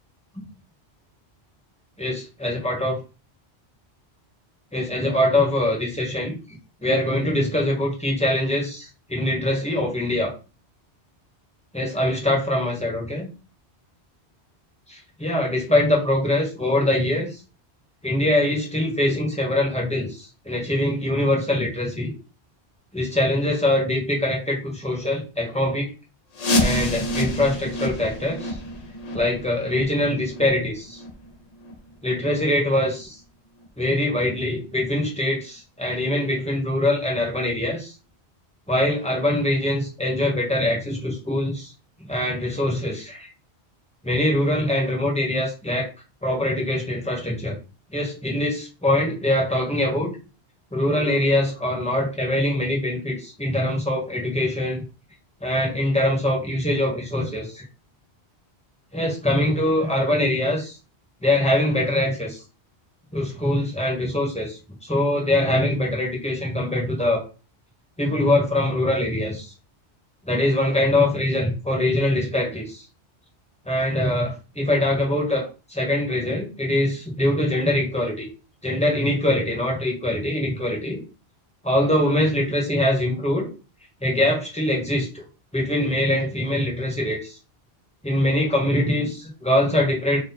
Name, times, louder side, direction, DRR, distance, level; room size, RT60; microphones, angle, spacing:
voice 1, 2.0-3.0 4.7-10.3 11.7-13.3 14.9-17.4 18.0-22.1 22.9-25.9 26.6-28.6 29.1-31.0 32.0-33.2 33.8-37.9 38.7-41.7 42.0-43.3 44.0-45.9 46.2-47.6 47.9-50.1 50.7-54.8 55.4-57.6 58.9-60.8 61.2-62.4 63.1-67.2 68.0-69.5 70.2-72.8 73.6-78.3 78.6-81.0 81.6-83.5 84.0-85.2 85.5-87.4 88.0-90.2, left 1 dB, 5° left, -2 dB, 1.3 m, -23 dB
sound 1, 26.3-31.9 32.3-32.4 32.9-33.0 33.6-33.7 34.3-34.4, left 1 dB, 40° left, 0.8 m, -28 dB
4.1 x 2.5 x 4.2 m, 0.33 s
omnidirectional pair, 1.1 m